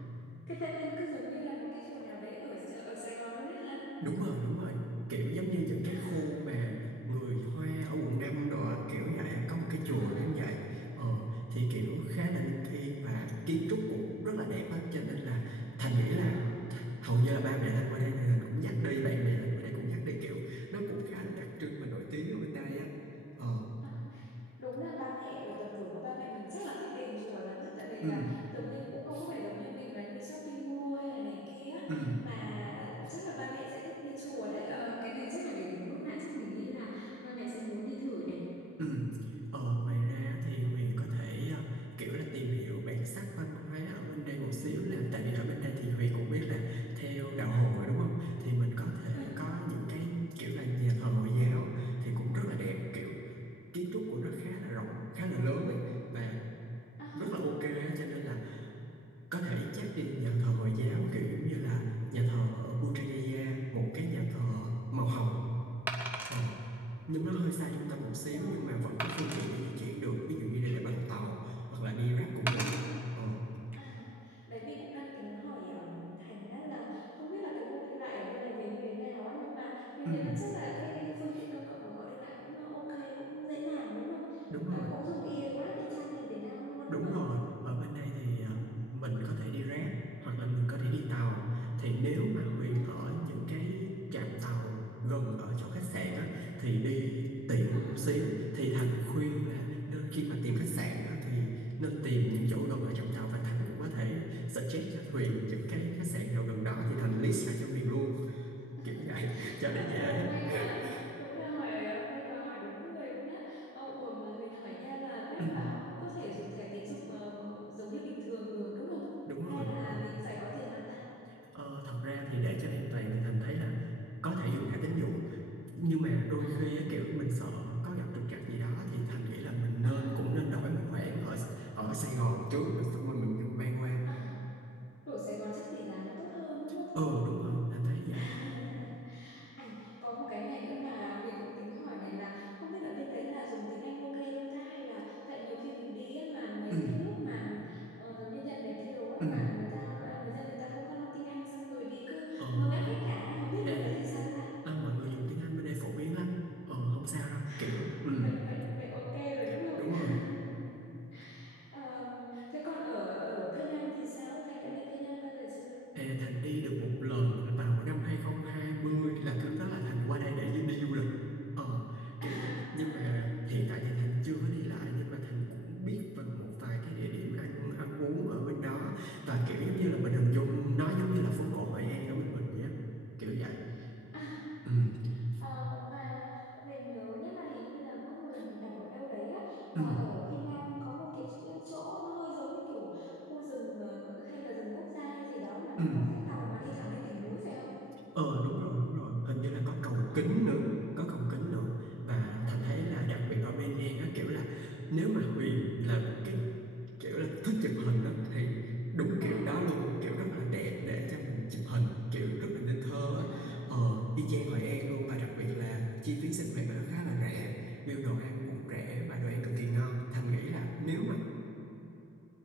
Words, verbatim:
Cái tên anh cứ dường như là một cái chỗ nào đấy ở, ở Sài Gòn luôn đấy hả? Đúng rồi, đúng rồi. Kiểu giống như những cái khu mà người Hoa ở quận năm đó, kiểu vậy, có một cái chùa như vậy. Ờ, thì kiểu khá là linh thiêng và kiến trúc cũng rất là đẹp hết, cho nên là Thành nghĩ là hầu như là ba mẹ Thành qua đây thì Thành cũng dắt đi, bạn bè Thành qua đây cũng dắt đi, kiểu nó cũng khá là đặc trưng và nổi tiếng ở bên đây á. Ờ. Đúng là ba mẹ của tầm tuổi của ba mẹ mình chắc là thích đến chùa lắm, tại vì là Ừ. tụi mình cũng không phải giống như mình là đi shopping mall hay là này kia á, Ừ. mà chắc là ba mẹ sẽ thích đi chùa đấy. Ờ, cái này chắc là để đến lúc nào chắc mình nghĩ là ba mẹ sẽ muốn đi thử này. Ừ. Ờ, ngoài ra thì Huyền có thể ờ, kiểu là tìm hiểu bản sắc văn hóa ở bên đây một xíu, là tại vì ở bên đây thì Huyền cũng biết là theo đạo Hồi rồi đúng không, thì mình có thể Ừ. có những cái kiểu là nhà thờ Hồi giáo thì cũng rất là đẹp, kiểu kiến trúc của nó khá là rộng, khá là lớn ấy, và rất là À, ok á, cho nên là có thể chắc đi nhà thờ Hồi giáo, kiểu giống như là nhà thờ ở Putrajaya, một cái nhà thờ màu hồng. Ờ, nhưng nó hơi xa trung tâm một xíu, nhưng mà vẫn có phương tiện để di chuyển được, ví dụ như đi bằng tàu hoặc là đi Grab cũng được. Ờ. à, đấy mình cũng đang tính hỏi ờ, Thành á là không biết là cái vụ đi lại ở bên này về như thế nào á, nhưng mà mình Ừ. thấy là chắc là cái, cái phương tiện công cộng của họ đi lại cũng ờ, ok, cũng dễ dàng đúng không? Đúng Ờ, rồi. cũng dùng e quá để sang đến Việt Nam luôn đúng Đúng không? rồi, ở bên đây thì ờ, mình có thể đi Grab hoặc là mình có thể đi tàu. Thì nếu mà Huyền ở những cái trạm tàu gần ở chỗ khách sạn á, thì đi tiện một xíu. Thì Thành khuyên là nên khi mà tìm khách sạn á, thì nên tìm những chỗ gần ở trong tàu, và Thành cũng có thể suggest cho Huyền những cái khách sạn nào gần đó thì Thành list ra cho Huyền luôn, kiểu vậy cho nó dễ. May quá, đúng là hỏi may quá hỏi đúng người luôn á. Ờ, ủa mà mình hỏi nha là Ừ. Grab bảo có thể dùng thẻ tín dụng ờ, giống như bình thường được đúng không? Đúng rồi, Hay đúng là rồi. mình phải có tiền mặt ta? Ờ, thật ra thì để cho an toàn thì Thành thấy là có thể dùng thẻ tín dụng, nhưng mà đôi khi á, kiểu mình sợ có gặp trục trặc gì đó thì Thành nghĩ là mình nên cũng nên đổi một khoản ở ở Sài Gòn trước, rồi xong rồi mình mình mang qua. À, đổi Sài Gòn chắc thì là nó tốt hơn đúng không? Ờ đúng rồi, Thành thấy vậy. À, có một cái này nữa mà mình cũng tính hỏi này là không biết là bên đấy là dùng tiếng Anh ok không ta, hay là tại nhiều khi mình đi á, mà mấy Ừ. cái lúc mà ờ, giống như nhận này kia đồ á, Ừ. mà người ta người dân người ta không có nói tiếng Anh xong rồi đi cứ Ờ. ngơ ngác hết cả, không biết bên đấy thì sao ta? À, mọi người dùng tiếng Anh bên đây phổ biến lắm. Ờ, không sao đâu, kiểu ừ. vậy vậy vậy ok rồi đúng không? Đúng rồi. Ờm, thế còn ở ở Penang thì sao? Thành đã đi Penang bao giờ chưa? Ê, Thành đi được một lần vào năm hai không hai không, là lúc đó là Thành qua đây để đi du lịch. Ờ, kiểu, nhưng mà hiện tại thì Thành chưa có đi lại, nhưng mà Thành cũng biết về một vài cái địa điểm ăn ăn uống ở bên đó, và kiểu giống như là mình hình dung nó giống như là phố cổ Hội An ở bên mình vậy á, kiểu vậy. À, Ừ. ờ, mà mình nhớ nhất là hình như là có một lần mình đọc ở đâu đấy á, Ừ. là ở Việt Nam có một cái chỗ nó hơi giống như kiểu khu rừng ờ, hay là rừng quốc gia hay gì đó, mà Ừ. nó có cái tàu mà đi thẳng lên đỉnh núi phải không? Ờ đúng rồi, đúng rồi, hình như là có cầu kính nữa, có cầu kính nữa, và Thành thấy là đặc biệt ở bên An á, kiểu là nếu mà Huyền là một cái kiểu là thích chụp hình đó, thì đúng kiểu đó luôn, kiểu rất là đẹp để cho mình chụp hình, kiểu rất là nên thơ á. Ờ, y chang Hội An luôn, và đặc biệt là chi phí sinh hoạt nó khá là rẻ, view đồ ăn cũng rẻ và đồ ăn cực kỳ ngon. Thành nghĩ là nếu mà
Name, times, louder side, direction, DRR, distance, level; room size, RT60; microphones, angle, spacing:
voice 1, 0.5-3.9 5.8-6.4 9.9-10.3 11.9-12.0 16.3-16.7 23.8-24.3 24.6-38.5 39.8-40.0 49.1-49.3 57.0-57.4 68.3-68.6 72.5-72.9 73.8-87.2 88.5-88.7 92.7-93.1 97.7-98.1 106.8-107.2 108.8-119.1 119.5-121.1 126.4-126.6 129.8-130.1 134.1-134.4 135.1-137.0 138.1-154.5 157.5-160.7 161.1-165.8 168.7-168.9 172.2-173.0 184.1-184.4 184.8-184.9 185.4-197.8 200.1-200.3 202.4-202.8 209.2-209.4 213.2-213.7 218.8-218.9, equal, 50° left, -8 dB, 2.3 m, -41 dB
voice 2, 4.0-16.4 16.7-22.9 23.4-23.7 28.0-28.4 31.9-32.3 38.8-53.4 53.7-56.4 57.1-58.7 59.3-65.4 66.3-66.7 67.1-72.7 73.1-73.4 80.0-80.4 84.5-84.9 86.9-108.5 108.8-111.0 115.4-115.8 119.3-120.0 121.5-123.9 124.2-125.4 125.7-134.1 136.9-138.3 146.7-147.1 149.2-149.6 152.4-153.0 153.6-154.0 154.6-158.4 159.8-160.2 161.2-161.3 165.9-171.2 171.6-182.8 183.2-183.9 184.6-185.1 189.7-190.1 195.8-196.2 198.1-200.7 201.0-206.4 207.0-221.2, right 1 dB, 75° right, -4 dB, 1.4 m, -34 dB
Wood, 64.3-64.4 65.9-66.5 67.1-67.2 67.7-67.8 69.0-69.5 70.3-71.0 72.5-72.8 73.6-73.8, right 2 dB, 10° right, 0.8 m, -38 dB
19.5 x 9.6 x 4.5 m, 3.0 s
head